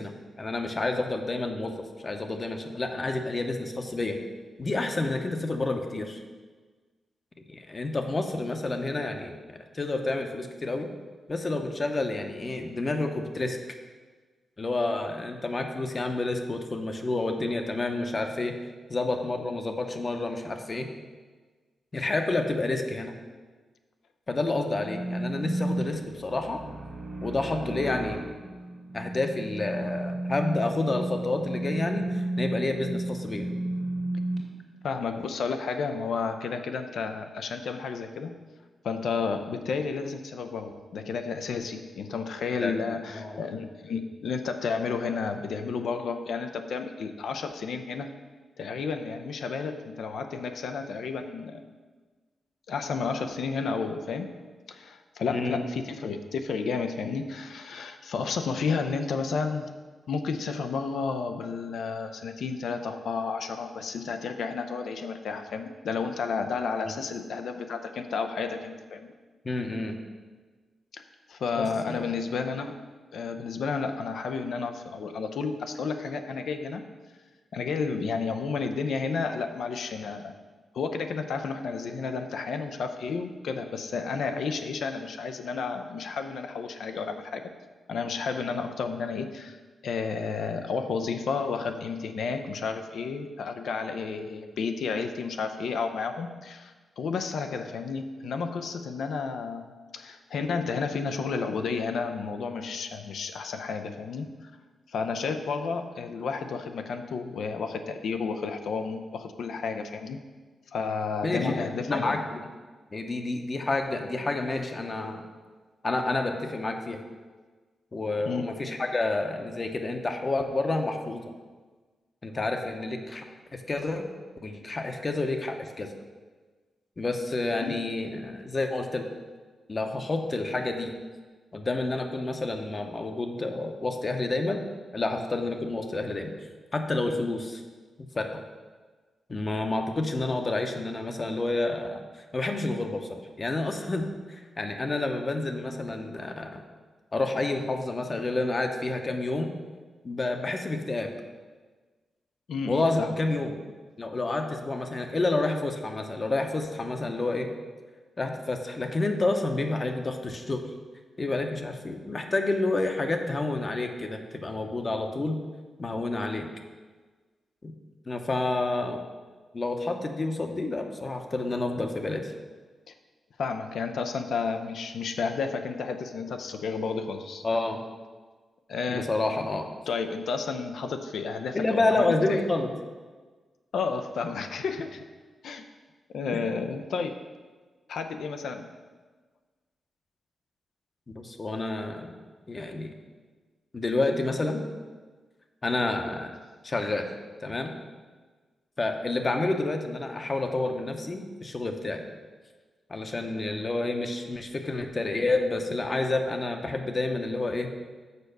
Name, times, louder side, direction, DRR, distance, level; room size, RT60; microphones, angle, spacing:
voice 1, 0.0-4.2 4.6-6.2 7.5-9.3 9.7-10.9 11.3-13.6 14.6-18.5 18.9-20.9 21.9-23.1 24.3-26.6 27.2-28.4 28.9-33.5 42.6-42.7 43.1-43.4 55.3-55.6 69.4-70.0 71.6-72.0 111.2-111.6 111.9-112.4 112.9-115.2 115.8-117.0 117.9-121.2 122.2-123.2 123.5-124.1 124.4-125.9 127.0-129.0 129.7-130.9 131.5-134.6 134.9-136.3 136.7-137.6 138.1-138.3 139.3-142.0 142.3-146.6 147.1-149.5 150.0-151.1 152.7-153.5 154.0-157.5 158.2-160.6 161.2-165.4 165.8-166.5 167.6-167.7 168.1-169.0 169.5-172.3 177.4-177.8 178.9-179.7 181.5-182.7 186.3-186.4 191.1-192.2 192.5-192.9 193.7-194.6 195.6-196.3 196.6-197.1 197.4-197.7 198.8-202.1 202.9-207.7, left 2 dB, 35° left, 5 dB, 0.8 m, -29 dB
sound 1, 24.7-34.4, right 1 dB, 45° right, 1.8 m, -33 dB
voice 2, 34.8-38.4 38.8-48.1 48.6-51.6 52.7-54.3 54.7-59.7 60.1-69.1 70.9-71.0 71.3-72.7 73.1-76.8 77.5-80.3 80.7-87.4 87.9-89.6 89.8-99.7 99.9-104.5 104.9-110.2 110.7-112.2 118.3-118.5 127.6-127.7 152.5-153.1 173.4-177.4 178.7-179.1 179.9-182.4 183.7-185.1 185.4-185.6 186.1-187.1 187.9-188.7, left 5 dB, 80° left, 6 dB, 0.6 m, -31 dB
6.8 x 4.7 x 6.7 m, 1.4 s
cardioid pair, 90°, 0 cm